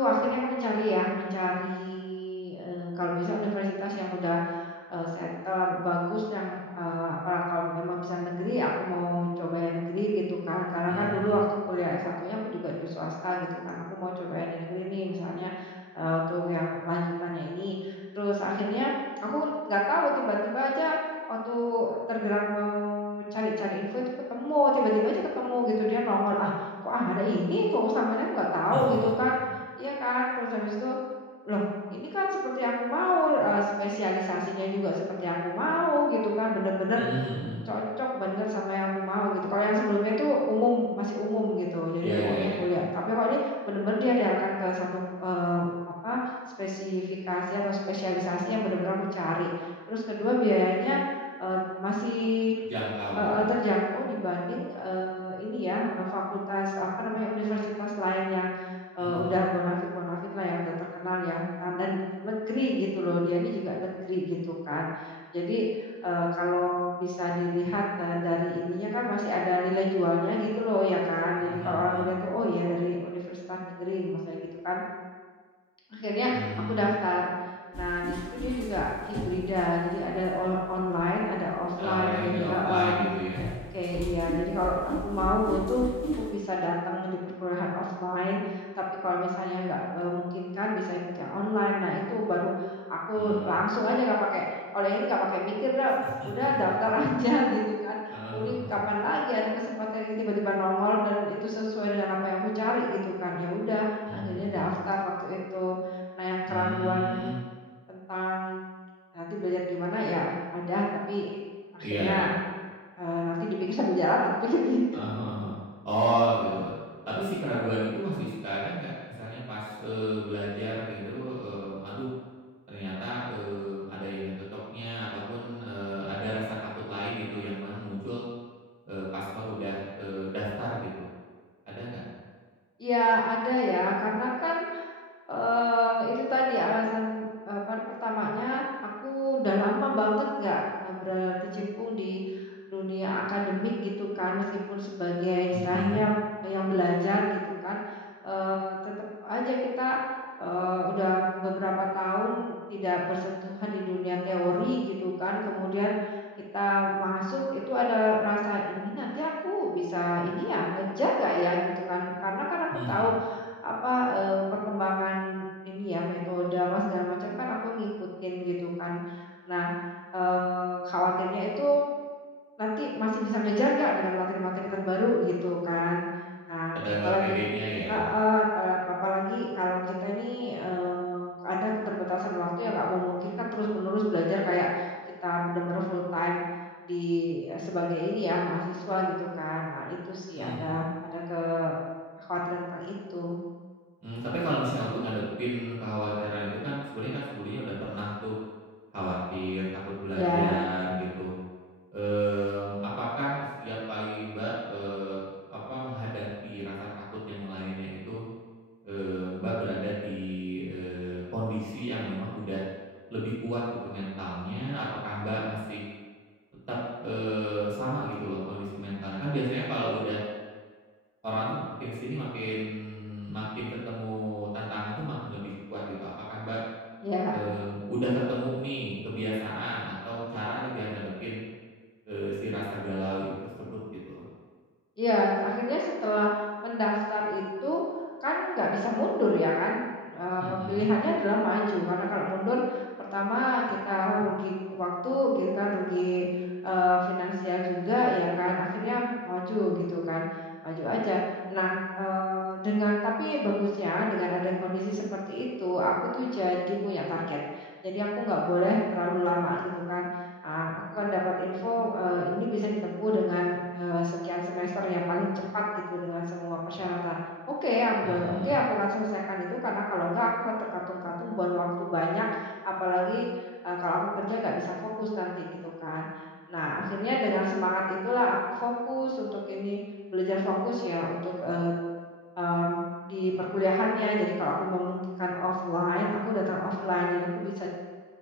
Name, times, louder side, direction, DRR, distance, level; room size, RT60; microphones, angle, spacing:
voice 1, 0.0-18.9 19.2-21.0 21.3-24.0 24.3-31.0 31.5-31.6 31.9-37.0 37.7-45.7 46.0-52.6 53.2-74.4 74.6-74.8 75.9-77.3 77.8-82.9 83.4-85.9 86.2-96.0 96.3-107.2 107.9-108.6 109.1-111.3 111.7-112.4 113.0-115.1 132.8-134.9 135.3-146.1 146.4-148.9 149.2-156.2 156.5-171.9 172.6-176.1 176.5-176.8 177.0-177.4 177.9-184.9 185.2-186.4 186.8-191.7 192.2-193.4 200.2-200.5 227.0-227.4 235.0-237.8 238.2-265.6 265.9-267.2 267.5-273.3 273.6-276.2 276.5-279.8 280.1-281.8 282.4-287.7, left 1 dB, 15° left, -3 dB, 0.4 m, -28 dB
voice 2, 10.9-11.4 28.7-29.1 37.0-37.6 42.0-42.7 52.7-53.5 59.0-59.3 71.4-72.1 76.3-76.9 81.8-83.4 93.1-93.6 98.1-98.8 104.1-104.7 106.5-107.3 111.8-112.3 114.9-115.6 115.8-116.7 117.1-122.1 122.7-124.4 124.7-126.6 126.9-128.2 128.9-131.1 131.7-132.0 145.5-146.0 162.7-163.1 176.7-178.0 190.4-190.7 194.0-198.3 198.9-201.3 201.9-205.2 205.5-208.2 208.8-212.6 213.1-215.8 216.7-220.2 221.2-226.6 227.3-231.5 232.1-233.3 233.6-233.8 234.1-234.2 240.4-240.9 268.0-268.6, right 1 dB, 25° right, -7 dB, 0.6 m, -32 dB
sound 1, 77.7-80.3 81.0-81.1 83.3-86.3, equal, 65° left, 0.6 m, -35 dB
3.7 x 2.1 x 2.3 m, 1.5 s
wide cardioid pair, 175°, 33 cm